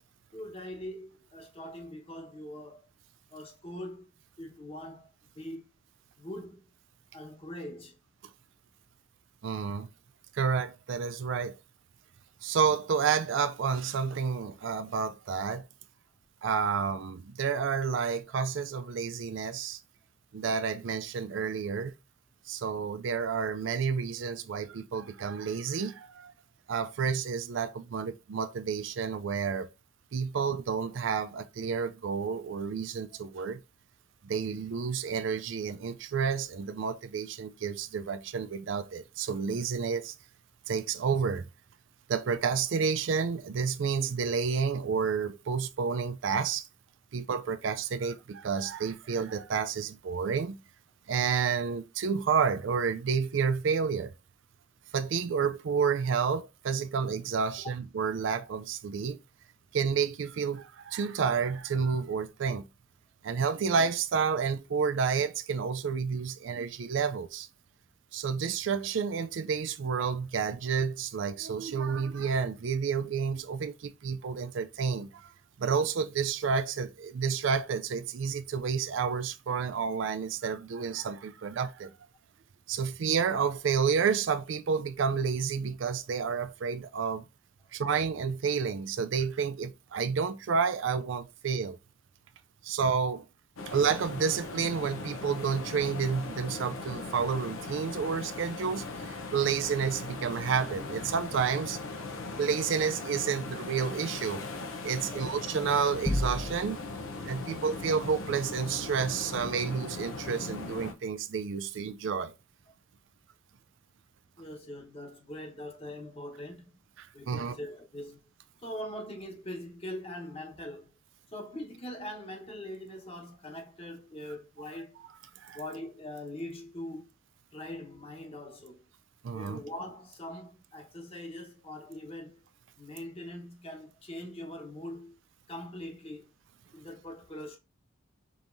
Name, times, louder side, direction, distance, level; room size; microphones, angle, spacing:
voice 1, 0.3-2.9 3.3-4.1 4.4-5.7 6.2-6.7 7.1-8.0 57.6-57.7 105.0-105.3 107.5-107.6 114.4-116.7 117.1-118.2 118.6-120.9 121.3-125.0 125.5-127.1 127.5-128.9 129.3-132.4 132.7-135.2 135.5-136.3 136.7-137.6, left 1 dB, 30° left, 1.1 m, -42 dB
voice 2, 9.4-9.9 10.3-11.6 12.4-15.6 16.4-19.8 20.3-21.9 22.5-26.3 26.7-29.7 30.1-33.6 34.2-40.2 40.7-41.5 42.1-46.7 47.1-50.6 51.1-54.1 54.9-59.2 59.7-62.7 63.2-67.5 68.1-75.3 75.6-81.9 82.7-87.2 87.7-91.8 92.6-93.3 93.7-101.8 102.4-104.5 104.8-106.8 107.2-112.3 117.0-117.6 125.4-125.6 129.2-129.6, right 6 dB, 70° right, 0.4 m, -30 dB
sound 1, 93.6-110.9, left 3 dB, 90° left, 0.8 m, -39 dB
sound 2, 106.1-107.0, left 1 dB, 10° left, 0.3 m, -31 dB
5.2 x 3.0 x 2.6 m
head